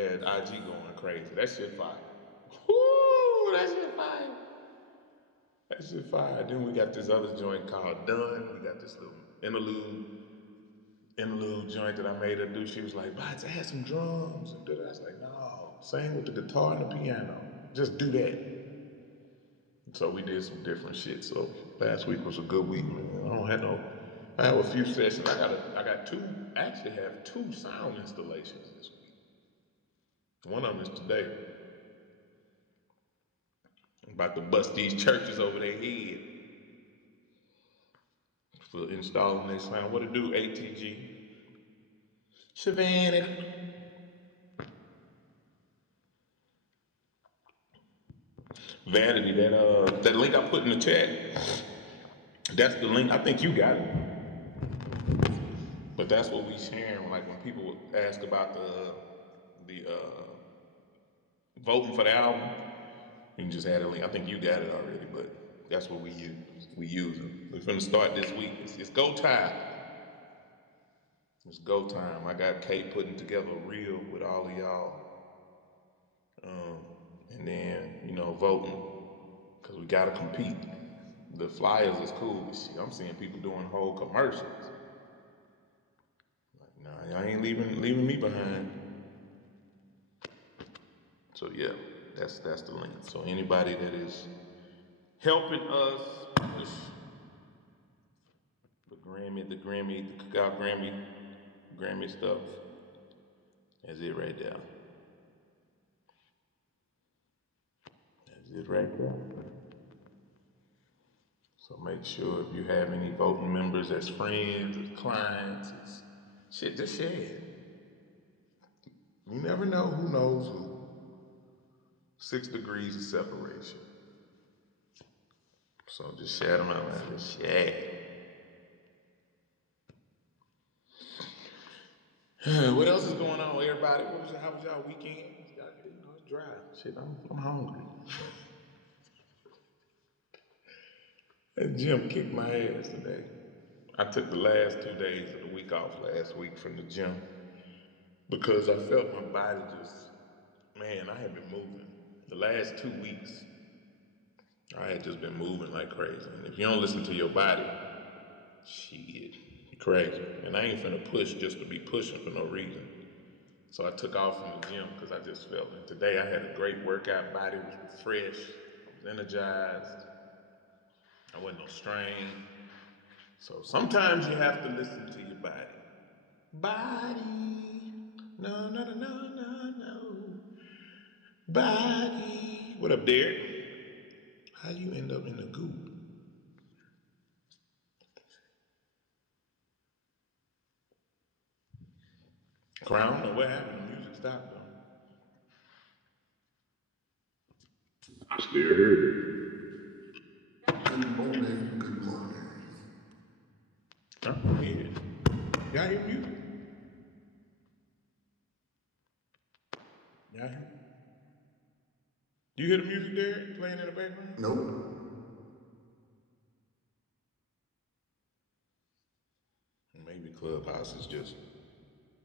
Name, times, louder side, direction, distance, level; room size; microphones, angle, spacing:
voice 1, 0.0-2.0 2.5-4.4 5.7-10.0 11.2-17.5 17.7-18.4 19.9-21.5 21.8-23.8 24.4-28.6 30.4-31.3 34.1-36.2 38.7-41.0 42.6-43.4 48.5-51.6 52.4-55.3 56.0-59.0 59.6-60.4 61.6-62.5 63.4-65.3 65.7-66.4 66.8-69.5 71.5-75.0 76.4-76.9 77.3-78.8 79.6-80.5 81.3-84.5 86.8-88.7 91.3-91.8 92.1-94.3 95.2-96.2 96.5-96.9 98.9-100.0 100.3-100.9 101.7-102.4 103.8-104.6 108.3-109.5 111.7-116.0 116.5-117.6 119.3-120.7 122.2-123.7 125.9-127.8 130.9-131.9 132.4-138.4 140.7-140.9 141.6-143.3 144.0-147.2 148.3-149.9 150.8-151.9 152.3-153.4 154.7-157.7 158.7-159.3 159.8-162.8 163.7-168.5 169.0-169.8 171.3-172.4 172.7-172.8 173.4-175.7 176.5-177.9 178.4-180.4 180.7-181.0 181.5-183.5 184.5-185.8 192.8-194.7 200.8-200.9 204.2-205.0 205.7-206.3 210.3-210.7 212.6-214.4 219.9-221.4, left 4 dB, 60° left, 0.5 m, -31 dB
voice 2, 198.1-199.2 199.7-200.1 220.5-221.4, right 3 dB, 20° right, 0.4 m, -28 dB
voice 3, 200.6-202.9 214.4-214.6, right 1 dB, 70° right, 1.3 m, -34 dB
10.0 x 9.4 x 6.7 m
head